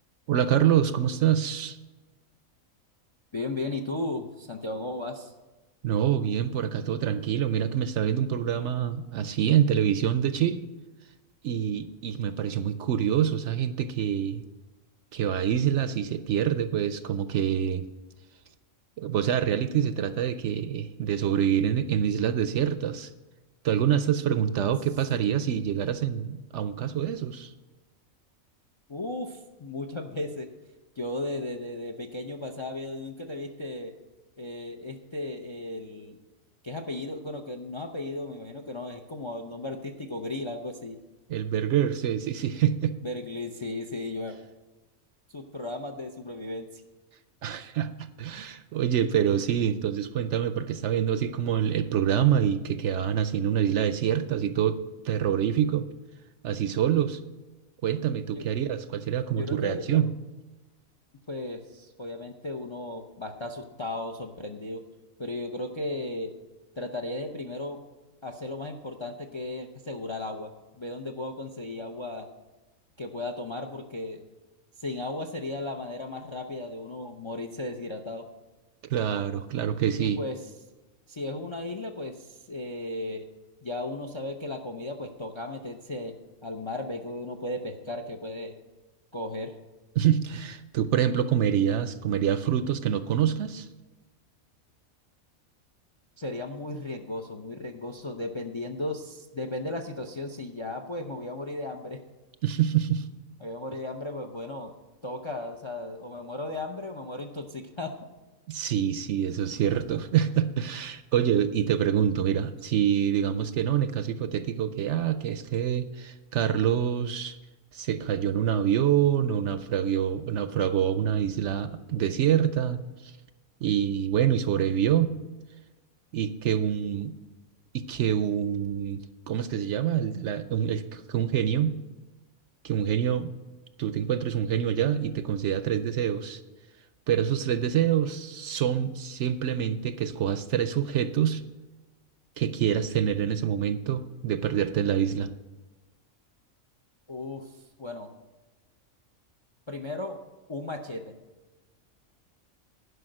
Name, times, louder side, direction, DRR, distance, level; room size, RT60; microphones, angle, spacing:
voice 1, 0.3-1.8 5.8-10.7 11.4-14.4 15.1-17.9 19.0-23.1 23.6-27.5 41.3-42.9 47.4-54.8 55.0-55.9 56.4-57.2 57.8-60.1 78.9-80.2 90.0-93.7 102.4-103.1 108.5-117.4 117.7-123.1 123.6-125.1 126.1-127.1 127.7-131.8 132.6-133.3 133.8-136.4 137.1-141.4 142.4-145.3, right 9 dB, 65° right, 12 dB, 0.8 m, -26 dB
voice 2, 3.3-5.3 28.9-30.5 31.0-33.9 34.4-36.2 36.6-41.0 43.0-44.4 45.3-46.8 58.3-58.5 59.4-60.0 61.3-64.8 65.2-66.3 66.8-67.8 68.2-72.3 73.0-74.2 74.8-78.3 80.0-80.4 81.1-83.3 83.6-88.6 89.1-89.5 96.2-102.0 103.4-104.7 105.0-108.1 147.1-148.1 149.7-150.2 150.5-151.2, left 2 dB, 40° left, 5 dB, 0.4 m, -35 dB
11.5 x 5.4 x 7.7 m, 1.2 s
omnidirectional pair, 1.4 m